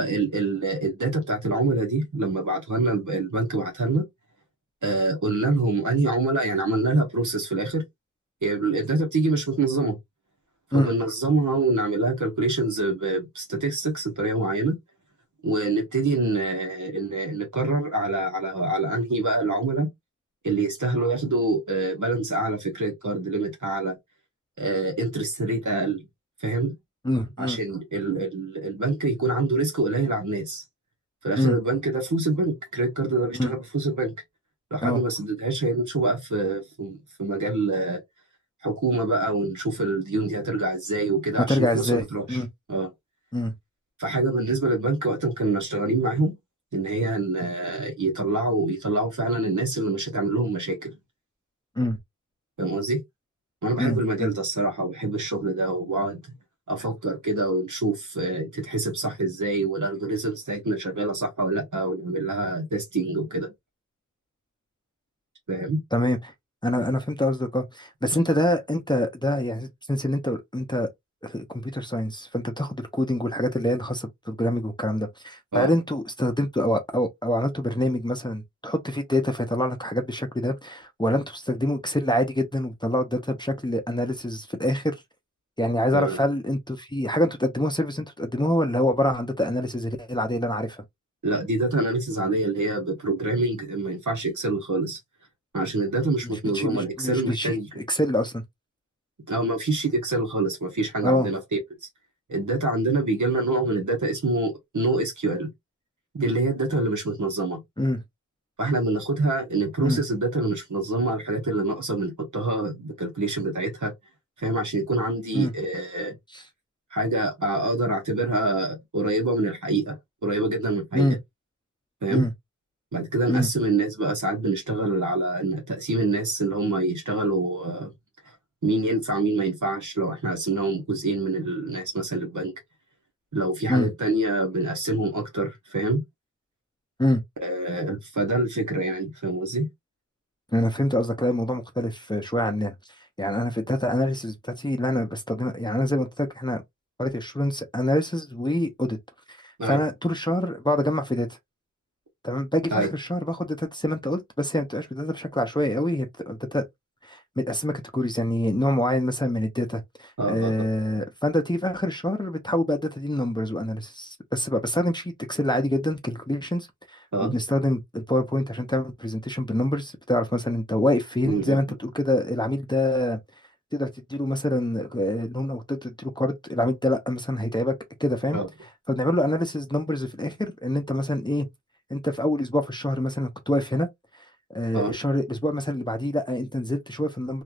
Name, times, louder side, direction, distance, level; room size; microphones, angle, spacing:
voice 1, 0.0-4.1 4.8-7.8 8.4-10.0 10.7-14.8 15.4-19.9 20.4-24.0 24.6-26.1 26.4-26.8 27.4-30.6 31.2-34.1 34.7-38.0 38.6-42.4 42.7-42.9 44.0-46.4 46.7-50.9 52.6-53.0 53.6-56.2 56.7-63.5 65.5-65.8 75.5-75.7 85.9-86.2 91.2-95.0 95.5-97.7 99.3-101.4 101.8-101.9 102.3-105.5 106.1-107.6 108.6-113.9 114.4-116.1 116.9-120.0 120.2-121.2 122.0-122.2 122.9-127.9 128.6-132.5 133.3-136.0 137.4-139.7 149.6-149.8 152.7-152.9 160.2-160.5 167.1-167.3 171.2-171.6 178.3-178.5 184.7-184.9, right 2 dB, 75° right, 1.1 m, -25 dB
voice 2, 27.0-27.6 31.4-31.6 33.3-33.5 34.8-35.0 41.4-42.5 43.3-43.5 51.8-52.0 53.8-54.3 65.9-66.3 66.6-70.9 71.2-85.0 85.6-90.8 96.2-98.4 101.0-101.3 107.8-108.0 109.8-110.0 115.3-115.5 116.3-116.4 120.9-121.2 122.1-122.3 123.3-123.5 133.7-133.9 137.0-137.2 140.5-142.7 143.2-146.6 147.0-149.0 149.3-151.3 152.2-156.6 157.0-173.2 173.7-177.7 178.0-178.4 178.9-181.5 181.9-183.9 184.5-187.4, left 1 dB, 15° left, 0.6 m, -26 dB
3.1 x 2.5 x 2.4 m
wide cardioid pair, 70°, 31 cm